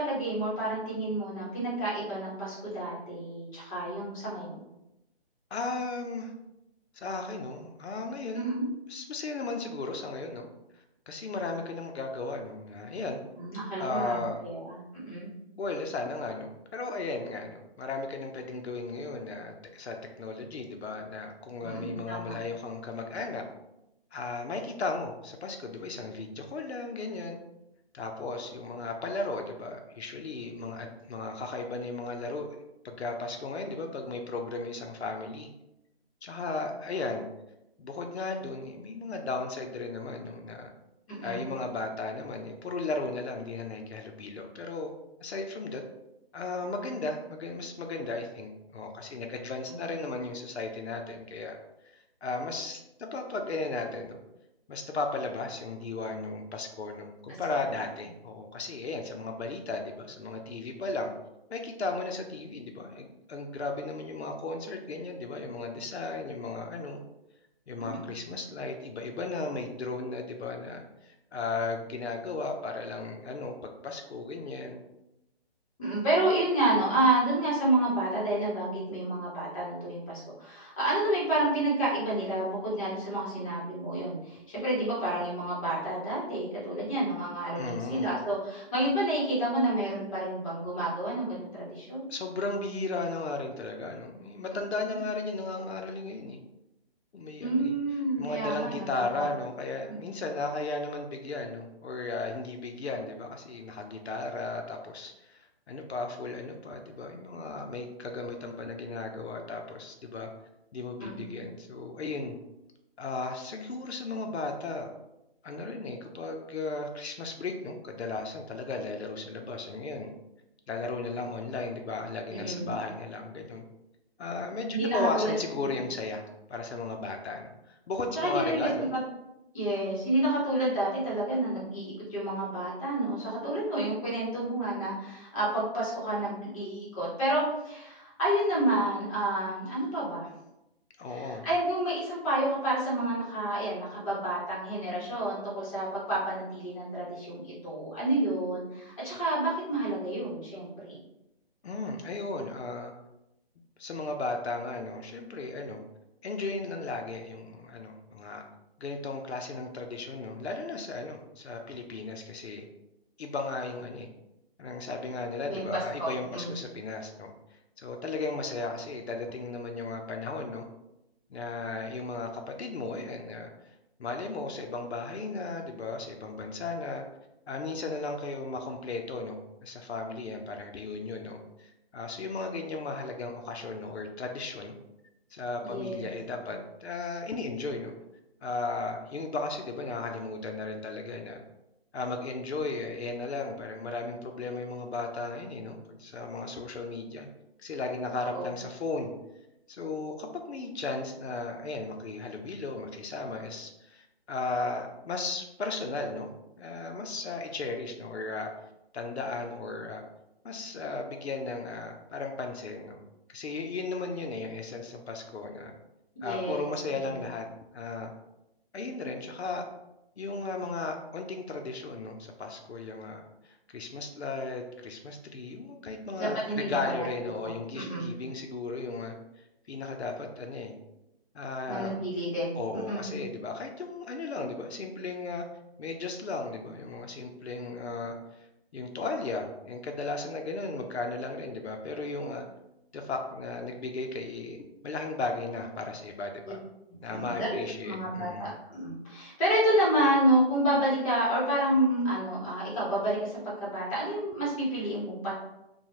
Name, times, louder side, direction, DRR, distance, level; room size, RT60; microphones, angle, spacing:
voice 1, 0.0-4.6 8.3-8.6 13.4-15.3 21.6-22.4 41.1-41.6 49.7-49.9 67.8-68.1 75.8-92.0 94.8-95.0 97.4-99.3 99.9-100.1 111.0-111.4 122.3-122.8 124.7-125.3 125.6-125.7 128.1-129.0 129.5-140.3 141.1-151.0 165.5-166.5 185.6-186.1 198.3-198.5 216.2-216.7 217.1-217.2 226.2-228.1 231.7-233.1 246.4-246.5 247.1-255.3, right 1 dB, 30° left, -6 dB, 1.2 m, -29 dB
voice 2, 5.5-6.3 6.9-8.5 8.9-10.5 11.1-13.2 13.8-14.4 15.6-23.4 24.1-27.4 27.9-32.6 32.8-35.5 36.2-37.3 37.8-40.7 41.2-44.9 45.2-45.8 46.3-51.6 51.8-54.2 54.7-61.1 61.5-67.0 67.7-74.8 87.6-88.1 92.1-96.4 97.1-97.7 98.2-110.3 110.7-112.4 113.0-114.9 115.4-120.1 120.7-123.6 124.2-128.9 141.0-141.4 151.6-152.9 153.8-155.8 156.2-158.4 158.8-162.6 163.2-164.1 164.6-167.3 167.8-170.7 171.3-173.5 174.0-177.0 177.5-184.8 185.3-187.9 188.4-191.4 191.9-197.3 197.6-199.1 199.7-206.3 206.6-208.5 208.9-210.0 210.4-213.0 213.3-215.7 216.2-217.5 217.7-218.1 218.7-219.6 220.2-230.8 231.3-232.0 232.6-235.4 235.8-238.1 238.7-242.4 242.9-246.6 247.0-248.5, left 3 dB, 80° left, 4 dB, 0.6 m, -35 dB
2.6 x 2.3 x 2.9 m, 0.90 s
figure-of-eight pair, 155°, 32 cm